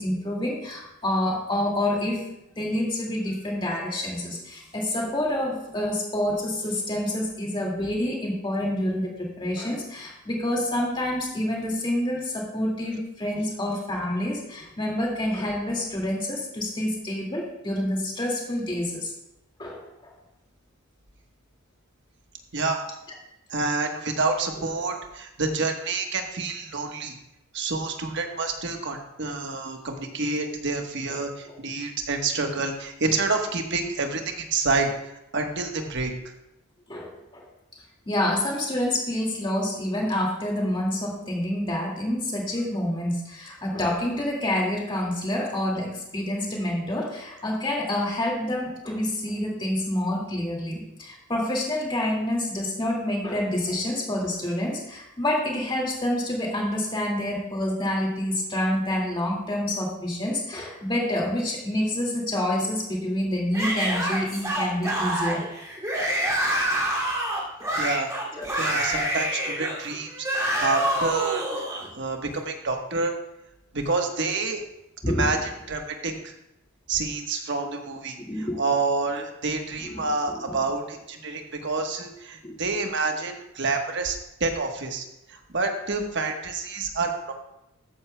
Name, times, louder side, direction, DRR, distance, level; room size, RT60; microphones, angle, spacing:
voice 1, 0.0-2.2 2.6-19.1 19.6-20.1 31.1-31.2 31.5-31.6 36.9-37.5 38.1-65.4 68.3-68.5 75.0-75.4 78.2-78.6 79.8-80.6 82.4-82.6, left 1 dB, 20° left, -2 dB, 2.2 m, -28 dB
voice 2, 22.5-22.8 23.5-27.2 27.5-34.9 35.3-36.1 67.8-68.1 68.6-71.6 71.9-73.1 73.7-74.6 75.2-76.3 76.9-78.2 78.6-87.3, right 3 dB, 55° right, 3 dB, 1.3 m, -28 dB
Yell / Screaming, 63.5-71.8, right 1 dB, 15° right, 2.4 m, -27 dB
13.5 x 9.6 x 2.2 m, 0.87 s
head